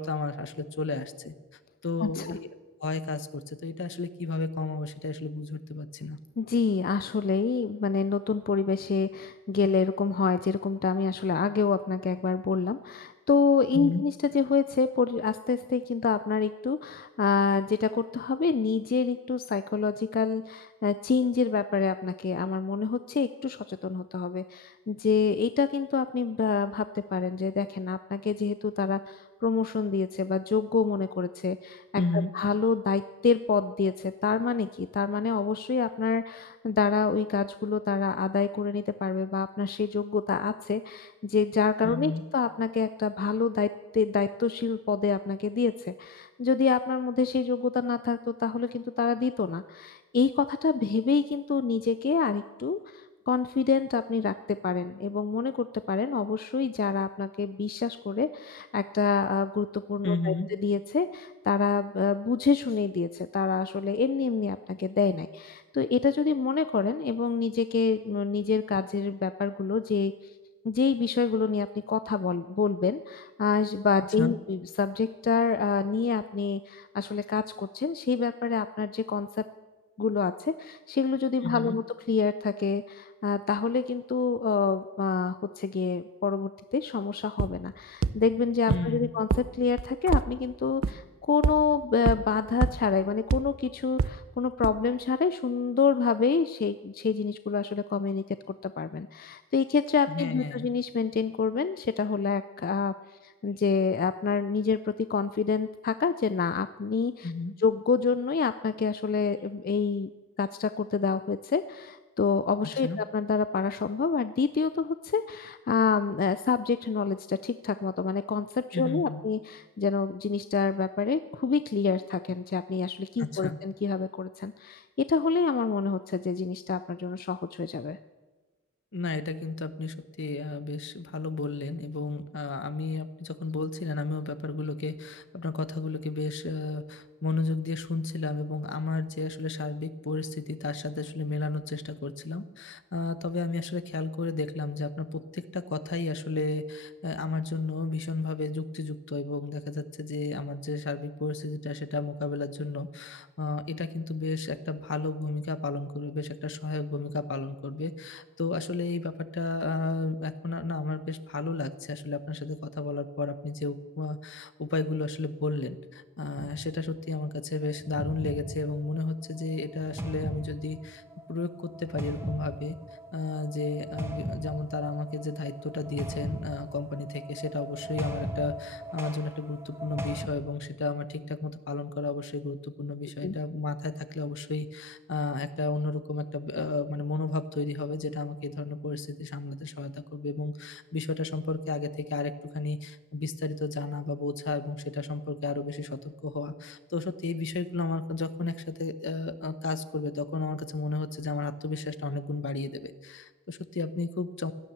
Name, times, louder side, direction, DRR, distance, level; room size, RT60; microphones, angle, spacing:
voice 1, 0.0-1.3 1.8-2.5 2.8-6.2 13.7-14.0 32.0-32.3 41.8-42.2 60.0-60.5 74.2-74.3 81.4-81.8 88.7-89.1 100.1-100.7 107.2-107.5 112.8-113.0 118.7-119.2 123.2-123.6 128.9-171.0 171.3-172.8 173.1-204.5, left 3 dB, 60° left, 13 dB, 0.8 m, -32 dB
voice 2, 2.0-2.4 6.4-31.8 32.1-70.1 70.6-79.4 80.0-102.9 103.2-107.3 107.6-110.1 110.4-128.0 183.2-183.4, left 5 dB, 45° left, 13 dB, 0.4 m, -27 dB
sound 1, 87.4-87.5 88.0-88.1 88.7-88.8 89.3-89.4 89.8-90.2 90.8-90.9 91.4-91.5 92.1-92.2 92.6-92.7 93.3-93.4 94.0-94.1 94.6-94.7, right 5 dB, 70° right, 0.5 m, -23 dB
sound 2, 166.4-166.8 167.7-180.3, right 1 dB, 10° right, 1.3 m, -38 dB
17.0 x 12.0 x 6.9 m, 1.3 s
head